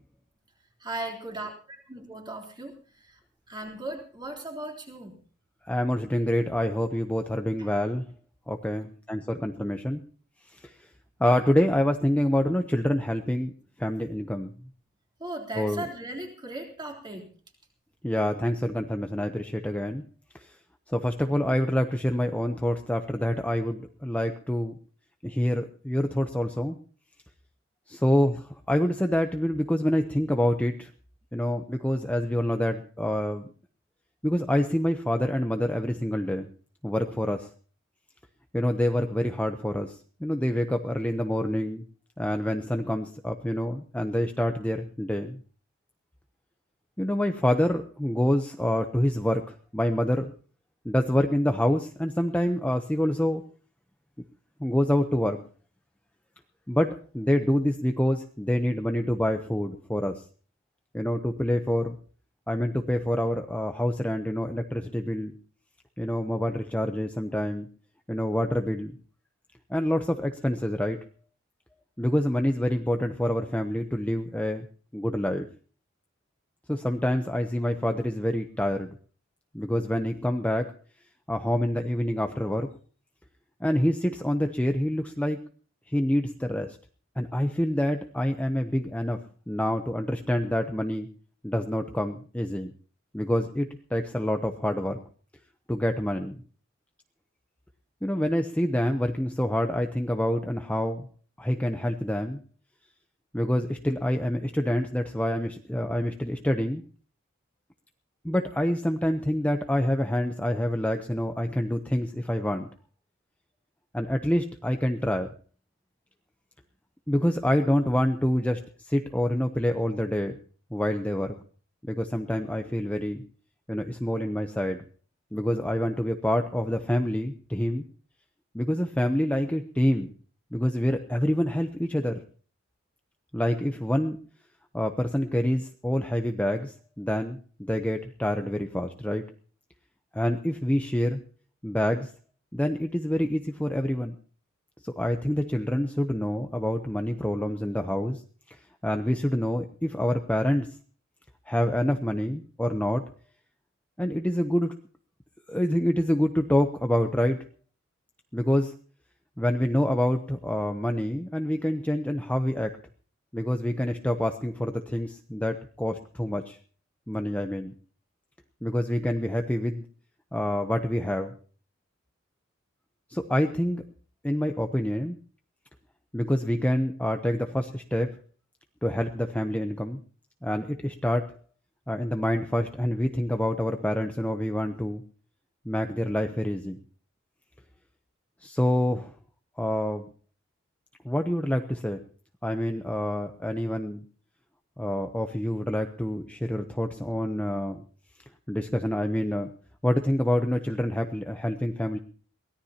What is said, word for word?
Hi, good afternoon, both of you. I'm good. What's about you? I'm also doing great. I hope you both are doing well. Okay, thanks for confirmation. Uh, today I was thinking about you know children helping family income. Oh, that's a Or really great topic. yeah, thanks for confirmation. I appreciate again. So first of all, I would like to share my own thoughts. After that, I would like to hear your thoughts also. So I would say that you know, because when I think about it, you know, because as we all know that uh, because I see my father and mother every single day work for us. You know, they work very hard for us. You know, they wake up early in the morning, and when sun comes up, you know, and they start their day. You know, my father goes uh, to his work. My mother does work in the house, and sometimes uh, she also goes out to work. But they do this because they need money to buy food for us, you know, to play for, I mean, to pay for our uh, house rent, you know, electricity bill, you know, mobile recharges, sometime, you know, water bill, and lots of expenses, right? Because money is very important for our family to live a good life. So sometimes I see my father is very tired because when he come back uh, home in the evening after work and he sits on the chair, he looks like he needs the rest. And I feel that I am a big enough now to understand that money does not come easy because it takes a lot of hard work to get money. You know, when I see them working so hard, I think about and how I can help them because still I am a student. That's why I'm uh, I'm still studying. But I sometimes think that I have hands, I have legs. You know, I can do things if I want, and at least I can try because I don't want to just sit or you know play all the day while they work because sometimes I feel very you know small in my side because I want to be a part of the family team because a family like a team because where everyone help each other. Like if one uh, person carries all heavy bags, then they get tired very fast, right? And if we share bags, then it is very easy for everyone. So I think the children should know about money problems in the house, and we should know if our parents have enough money or not. And it is a good, I think it is a good to talk about, right? Because when we know about uh, money and we can change and how we act because we can stop asking for the things that cost too much money, I mean, because we can be happy with uh, what we have. So I think in my opinion because we can uh, take the first step to help the family income and it start uh, in the mind first and we think about our parents, you know, we want to make their life very easy. So, uh, what you would like to say? I mean, uh, anyone uh, of you would like to share your thoughts on uh, discussion? I mean, uh, what do you think about you know children help, helping family?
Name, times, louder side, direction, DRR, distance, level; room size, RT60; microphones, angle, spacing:
voice 1, 0.9-3.2 3.5-5.2 7.6-7.7 15.2-17.3, right 2 dB, 20° right, 1 dB, 3.5 m, -37 dB
voice 2, 5.6-8.1 8.5-10.0 10.5-10.9 11.2-13.5 13.8-14.5 15.5-15.8 18.0-20.0 20.3-20.6 20.9-24.7 25.2-26.8 27.9-30.9 31.3-33.4 34.2-36.5 36.8-37.5 38.5-41.8 42.2-45.4 47.0-50.3 50.8-53.4 54.6-55.4 56.7-60.2 60.9-61.9 62.5-65.3 66.0-67.7 68.1-68.9 69.7-71.0 72.0-74.6 74.9-75.5 76.7-79.0 79.5-80.7 81.3-82.7 83.6-85.4 85.9-86.8 87.2-89.2 89.5-91.1 91.4-92.7 93.1-95.0 95.7-96.3 98.0-101.0 101.4-102.4 103.3-106.8 108.2-112.7 113.9-115.3 117.1-120.3 120.7-121.4 121.9-123.2 123.7-124.8 125.3-127.8 128.5-130.1 130.5-132.2 133.3-134.2 134.7-139.2 140.1-141.2 141.6-142.1 142.5-144.1 144.8-148.2 148.5-148.6 148.8-150.7 151.5-153.0 154.0-154.7 155.5-157.4 158.3-158.7 159.4-162.8 163.3-166.6 167.1-167.7 168.6-169.8 170.3-171.3 173.1-173.8 174.2-175.2 176.1-178.1 178.8-180.0 180.4-181.2 181.9-185.0 185.6-186.8 188.4-189.1 189.6-190.1 191.0-192.0 192.4-194.0 194.8-197.8 198.5-199.5 199.8-202.0, left 1 dB, 5° left, 5 dB, 0.7 m, -27 dB
23.0 x 17.5 x 2.9 m, 0.39 s
head